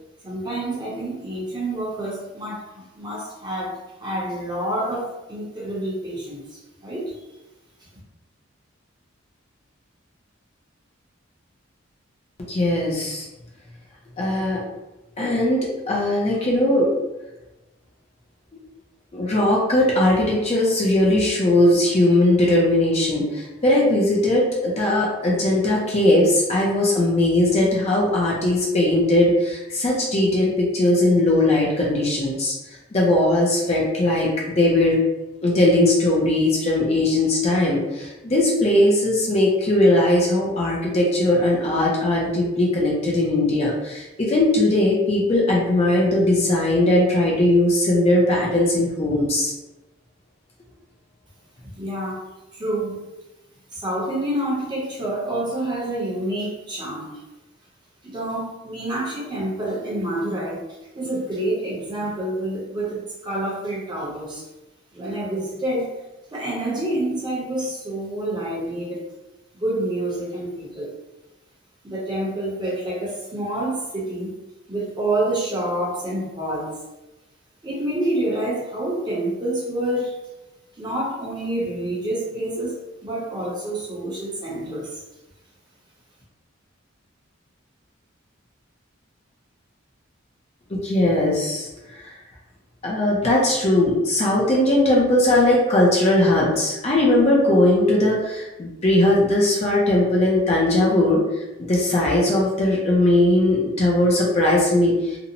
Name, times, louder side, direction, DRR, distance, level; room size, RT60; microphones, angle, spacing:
voice 1, 0.2-6.4 6.8-7.1 51.8-52.2 52.5-53.0 53.7-57.2 58.0-60.6 60.9-64.4 64.9-66.0 66.3-69.0 69.5-70.9 71.8-74.3 74.7-76.8 77.6-80.2 80.8-82.8 83.0-85.0, right 1 dB, 20° right, -6 dB, 0.7 m, -27 dB
voice 2, 12.5-13.3 14.2-14.6 15.2-16.9 19.1-32.5 32.9-35.0 35.4-49.5 90.7-91.7 91.9-92.1 92.8-101.2 101.6-105.2, left 1 dB, 30° left, -3 dB, 0.5 m, -19 dB
2.6 x 2.0 x 2.7 m, 1.0 s
head